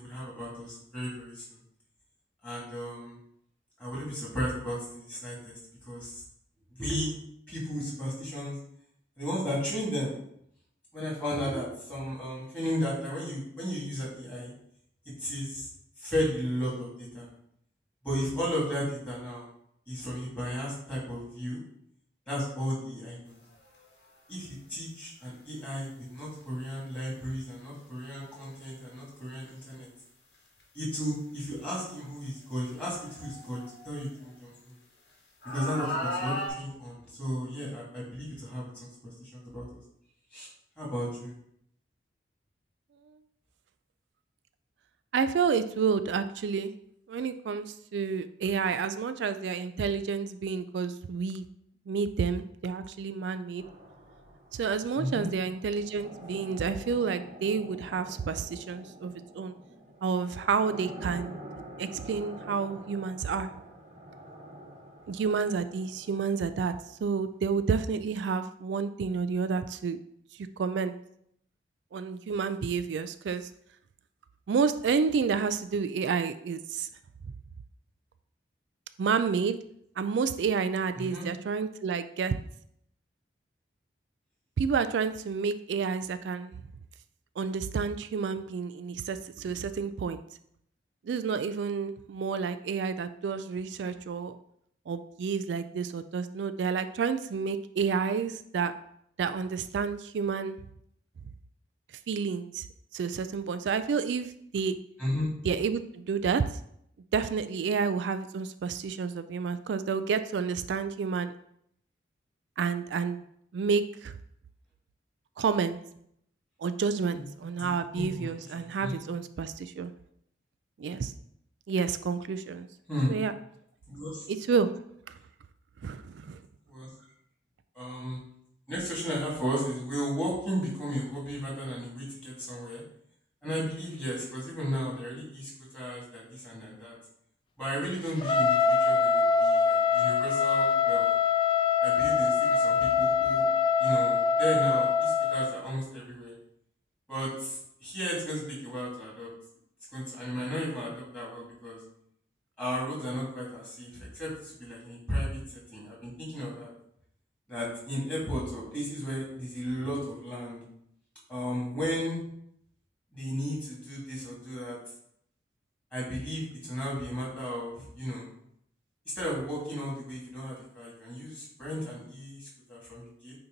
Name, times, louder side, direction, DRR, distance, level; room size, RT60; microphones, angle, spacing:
voice 1, 0.0-1.4 2.4-3.2 3.8-6.2 6.8-7.1 7.5-8.6 9.2-10.1 10.9-14.5 15.1-15.7 16.0-17.3 18.0-19.5 19.9-21.6 22.3-23.4 24.3-29.9 30.7-34.8 35.4-39.8 40.3-40.5 40.8-41.3 55.0-55.3 81.0-81.3 105.0-105.3 117.1-117.2 117.6-118.3 118.5-118.9 122.9-123.1 123.9-124.3 126.7-126.9 127.7-128.2 128.7-132.8 133.4-136.9 137.6-141.1 141.8-143.5 143.8-146.3 147.1-149.3 149.9-151.8 152.6-155.4 155.7-156.7 157.5-160.6 161.3-162.2 163.1-164.8 165.9-168.2 169.1-173.3, equal, 5° left, -7 dB, 2.4 m, -34 dB
sound 1, 23.6-23.8 25.2-25.3 28.3-28.5 29.5-29.6 30.6-30.7 31.4-31.5 32.8-34.6 35.4-36.5, left 1 dB, 70° left, 1.6 m, -35 dB
voice 2, 45.1-46.7 47.1-51.5 51.9-53.6 54.5-59.5 60.0-61.4 61.8-63.5 65.1-70.0 70.6-70.9 71.9-73.5 74.5-76.9 79.0-79.6 80.0-82.3 84.6-86.5 87.4-90.2 91.0-94.4 94.9-98.7 99.2-100.6 102.1-102.6 102.9-104.8 105.4-106.5 107.1-111.3 112.6-113.2 113.5-114.2 115.4-115.8 116.6-119.9 120.8-121.1 121.7-122.7 123.1-123.3 124.3-124.7 125.8-126.4, right 5 dB, 80° right, 11 dB, 0.3 m, -30 dB
sound 2, 53.6-67.4, right 1 dB, 35° right, 1.0 m, -47 dB
Trumpet, 138.2-145.6, left 5 dB, 25° left, 0.3 m, -24 dB
8.7 x 2.9 x 4.0 m, 0.71 s
head